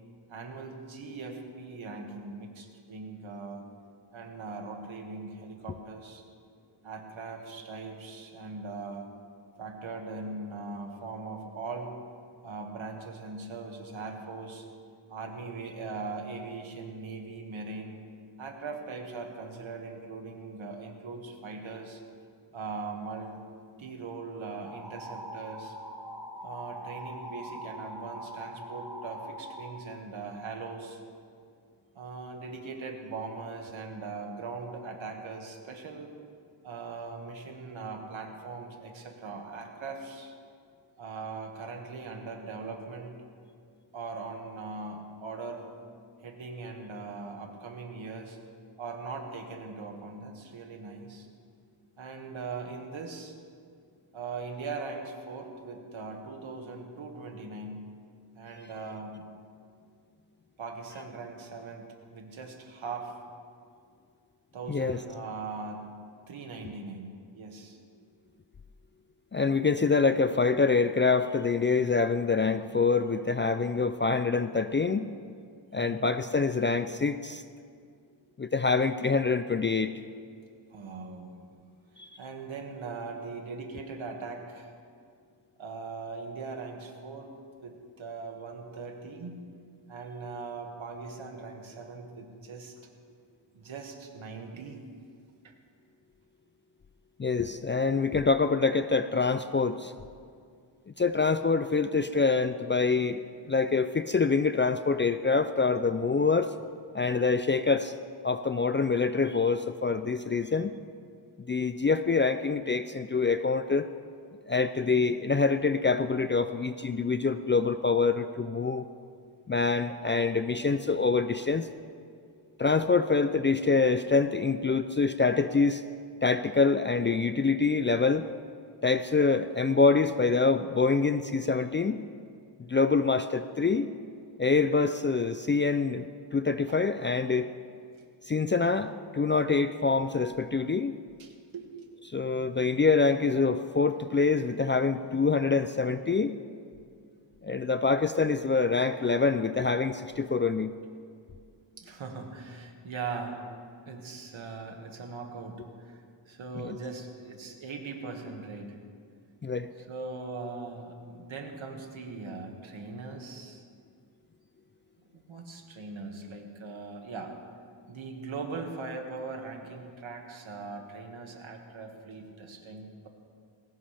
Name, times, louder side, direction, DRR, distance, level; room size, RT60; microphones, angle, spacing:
voice 1, 0.3-3.7 4.1-6.2 6.8-9.1 9.6-12.0 12.4-14.7 15.1-18.0 18.4-22.0 22.5-23.4 23.8-25.8 26.4-31.0 32.0-36.1 36.6-40.3 41.0-43.2 43.9-45.7 46.2-48.4 48.8-51.3 52.0-53.3 54.1-57.9 58.4-59.2 60.6-63.2 64.5-65.9 66.3-67.8 75.7-76.1 80.7-81.4 82.2-84.7 85.6-87.3 87.6-89.4 89.9-92.8 93.5-94.8 95.4-95.5 136.7-136.8 141.2-141.7 151.8-153.4 153.9-158.8 159.8-163.6 165.1-167.3 167.9-173.1, right 4 dB, 75° right, 2 dB, 2.1 m, -40 dB
sound 1, 24.7-29.7, equal, 5° right, 2.2 m, -42 dB
voice 2, 64.7-65.0 69.3-75.1 75.7-77.4 78.4-79.9 82.0-82.1 97.2-99.9 101.0-106.5 106.9-107.9 108.2-110.8 111.5-113.9 114.5-118.8 119.5-121.7 122.6-125.8 126.2-128.3 128.8-132.0 132.7-133.9 134.4-137.5 138.3-141.0 142.1-146.4 147.4-150.7 156.6-156.8 159.4-159.7, left 4 dB, 25° left, 11 dB, 0.4 m, -25 dB
20.5 x 18.0 x 3.5 m, 2.2 s
wide cardioid pair, 105°, 48 cm